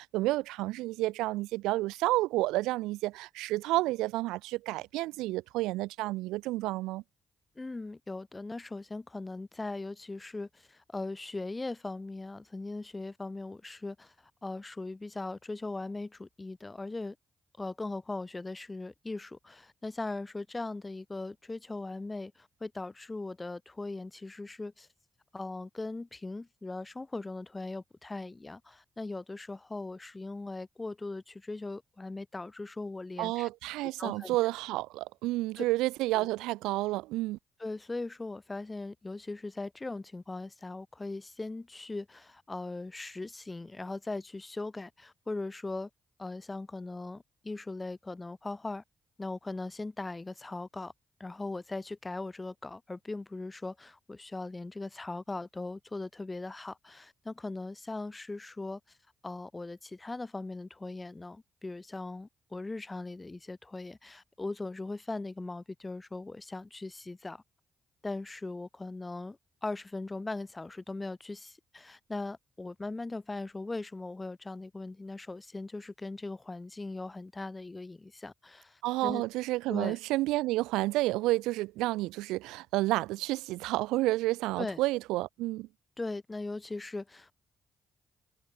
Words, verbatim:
有没有尝试一些这样的一些比较有效果的这样的一些实操的一些方法，去改变自己的拖延的这样的一个症状呢？嗯，有的。那首先可能在尤其是，呃，学业方面啊，曾经的学业方面，我是，呃，属于比较追求完美主义的，而且，呃，更何况我学的是艺术。那像来说这样的一个追求完美，会导致我的拖延其实是，呃，跟平时啊生活中的拖延又不太一样。那有的时候我是因为过度地去追求完美，导致说我连哦，太都很难想做得好了，嗯，就对。是对自己要求太高了，嗯。对，所以说我发现尤其是在这种情况下，我可以先去，呃，实行，然后再去修改。或者说，呃，像可能艺术类可能画画儿，那我可能先打一个草稿，然后我再去改我这个稿，而并不是说我需要连这个草稿都做得特别地好。那可能像是说，呃，我的其他的方面的拖延呢，比如像我日常里的一些拖延，我总是会犯的一个毛病，就是说我想去洗澡，但是我可能二十分钟、半个小时都没有去洗。那我慢慢就发现说为什么我会有这样的一个问题，那首先就是跟这个环境有很大的一个影响。嗯，哦，就是可能对。身边的一个环境也会就是让你就是，呃，懒得去洗澡，或者是想要对。拖一拖，嗯。对，那尤其是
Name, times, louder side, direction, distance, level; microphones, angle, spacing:
voice 1, 0.0-7.0 33.2-37.4 78.8-85.7, right 18 dB, 90° right, 0.4 m, -30 dB
voice 2, 7.6-14.1 14.4-17.2 17.6-24.9 25.3-33.5 34.0-34.4 35.6-35.7 36.1-36.3 37.6-45.9 46.2-48.8 49.2-50.9 51.2-58.8 59.2-67.4 68.0-79.2 79.7-80.0 84.6-84.8 86.0-87.3, left 2 dB, 25° left, 5.4 m, -39 dB
supercardioid pair, 50°, 0 cm